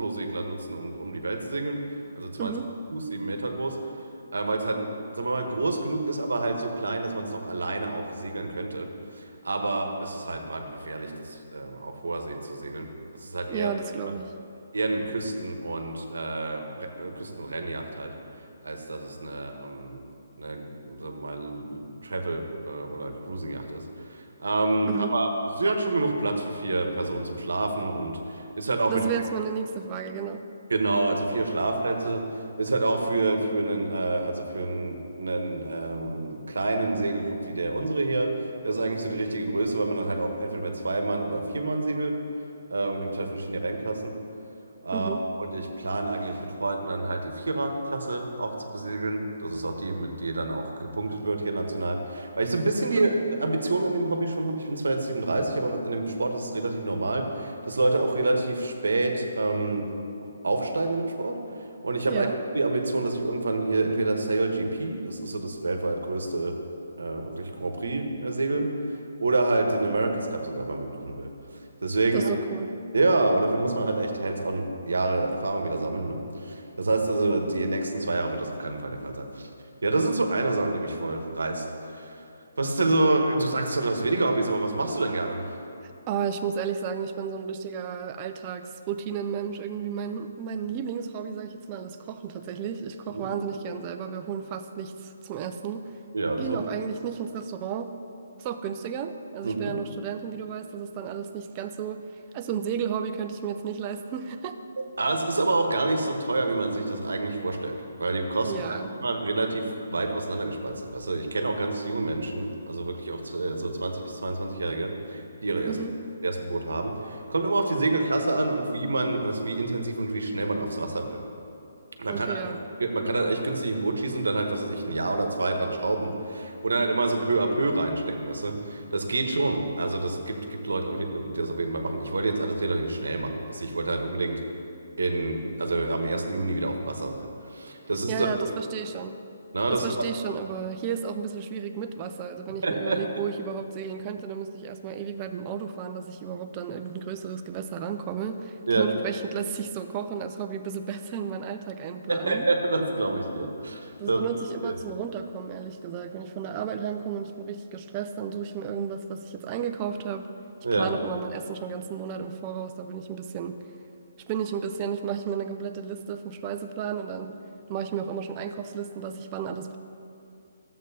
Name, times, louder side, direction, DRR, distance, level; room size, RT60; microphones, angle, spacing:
voice 1, 0.0-1.8 2.1-2.5 2.9-3.8 4.3-4.9 5.1-8.9 9.1-12.9 13.2-13.7 14.0-14.1 14.7-18.1 18.6-20.0 20.4-25.3 25.6-29.1 30.7-42.2 42.7-44.1 44.8-59.9 60.2-62.3 62.5-66.6 67.0-71.3 71.8-72.3 72.9-79.5 79.8-81.6 81.9-82.2 82.6-85.5 93.1-93.2 96.1-96.6 99.4-99.8 105.0-115.8 116.2-121.2 122.0-122.5 122.8-134.4 135.0-138.3 139.5-140.1 142.6-143.0 148.7-148.9 152.1-154.8 160.6-160.9, right 2 dB, 80° right, 4 dB, 1.1 m, -28 dB
voice 2, 2.4-2.7 13.5-14.3 24.9-25.2 28.9-30.4 44.9-45.2 52.9-53.1 62.1-62.4 72.1-72.7 86.1-96.0 96.4-97.9 98.4-102.0 102.3-104.6 108.4-108.9 115.6-115.9 122.1-122.6 138.1-139.2 139.7-152.5 154.0-160.3 160.8-163.6 164.3-167.4 167.7-169.8, right 7 dB, 30° right, 7 dB, 0.5 m, -33 dB
13.0 x 7.5 x 2.8 m, 2.7 s
hypercardioid pair, 150°, 0 cm